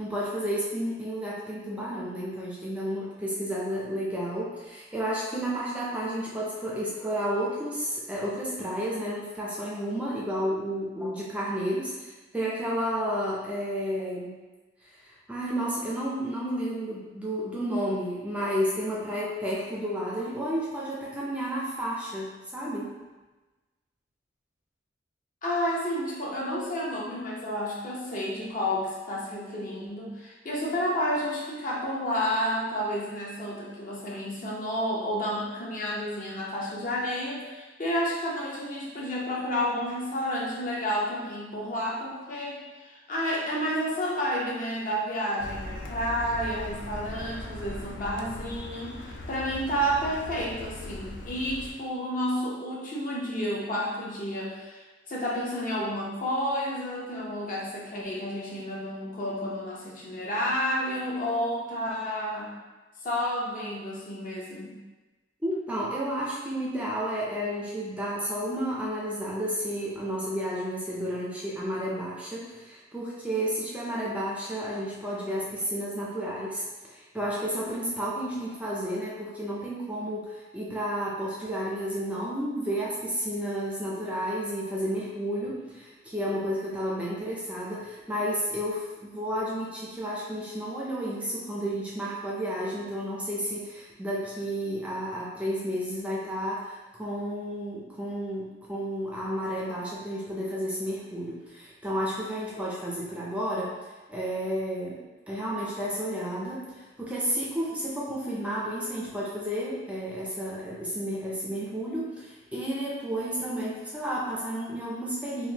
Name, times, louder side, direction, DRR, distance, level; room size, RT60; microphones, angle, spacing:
voice 1, 0.0-14.4 15.0-23.0 65.4-103.8 104.1-115.5, equal, 5° right, -5 dB, 0.4 m, -32 dB
voice 2, 25.4-62.6 63.0-64.7, equal, 45° left, -4 dB, 0.7 m, -30 dB
Car, 45.4-51.7, left 1 dB, 75° left, 0.4 m, -39 dB
3.4 x 2.5 x 2.8 m, 1.2 s
head